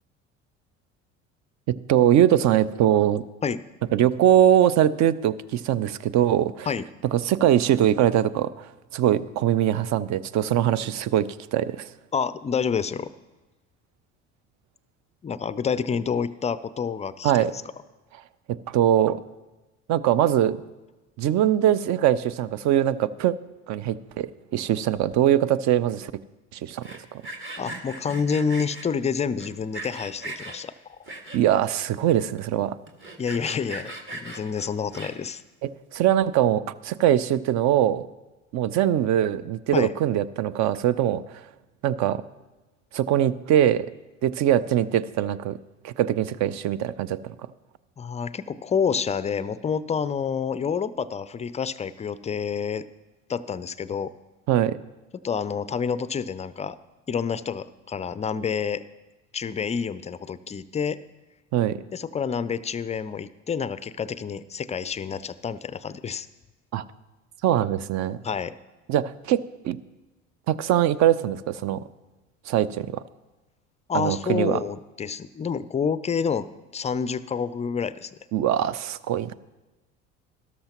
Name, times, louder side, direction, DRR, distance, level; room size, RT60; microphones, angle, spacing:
voice 1, 1.9-3.2 3.9-6.7 7.1-11.9 17.2-17.5 18.5-19.2 19.9-20.6 21.2-23.3 23.7-26.1 26.5-27.2 31.3-32.8 35.6-38.1 38.5-41.4 41.8-42.2 42.9-43.9 44.2-45.6 45.8-47.3 54.5-54.8 61.5-61.8 66.7-66.8 67.4-68.2 68.9-69.8 70.5-71.8 72.5-73.0 73.9-74.6 78.3-79.3, right 11 dB, 50° right, 18 dB, 0.5 m, -22 dB
voice 2, 12.1-13.1 15.2-17.5 27.6-30.7 33.2-33.9 34.2-35.4 39.7-39.9 48.0-52.8 53.3-54.1 55.2-56.8 57.1-58.8 59.3-61.0 61.9-66.3 68.2-68.5 73.9-76.5 76.7-78.1, left 6 dB, 20° left, 16 dB, 0.4 m, -28 dB
Sawing, 26.7-28.9 29.4-30.6 31.0-31.6 32.1-32.2 32.4-32.5 32.9-35.4, right 2 dB, 30° right, 1.6 m, -38 dB
13.0 x 12.5 x 3.0 m, 1.1 s
hypercardioid pair, 65°, 38 cm